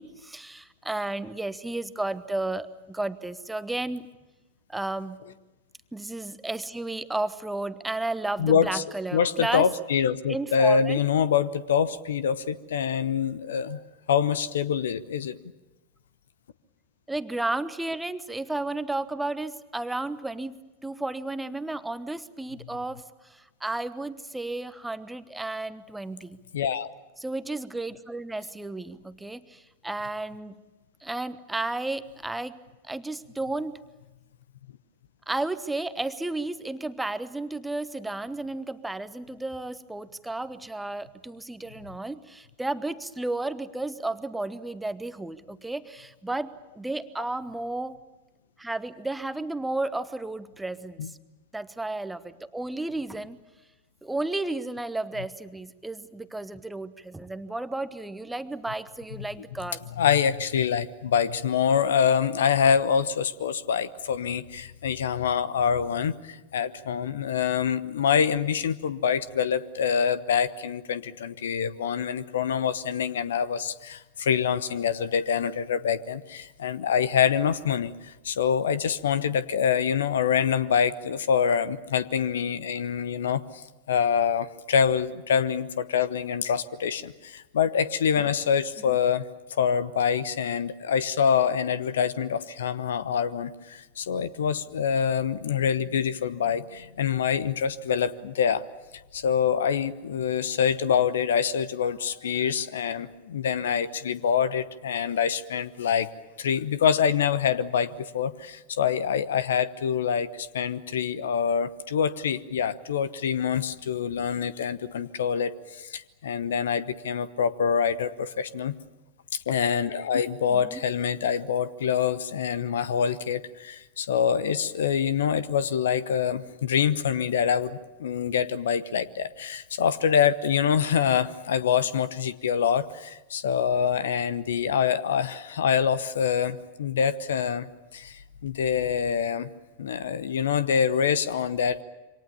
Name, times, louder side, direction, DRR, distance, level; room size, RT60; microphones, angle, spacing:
voice 1, 0.0-4.1 4.7-5.2 5.9-9.7 10.3-11.0 17.1-26.4 27.2-30.5 31.0-32.6 32.8-33.8 35.3-48.0 48.6-51.2 51.5-53.4 54.0-59.8 88.9-89.0 120.5-120.8, right 2 dB, 5° right, 12 dB, 1.0 m, -33 dB
voice 2, 8.4-8.8 9.1-13.8 14.1-15.4 26.5-26.9 51.0-51.1 60.0-89.2 89.6-98.6 99.1-106.1 106.4-118.7 119.5-139.5 139.8-141.8, left 7 dB, 65° left, 16 dB, 1.0 m, -25 dB
27.5 x 25.0 x 7.1 m, 1.1 s
figure-of-eight pair, 90°, 0 cm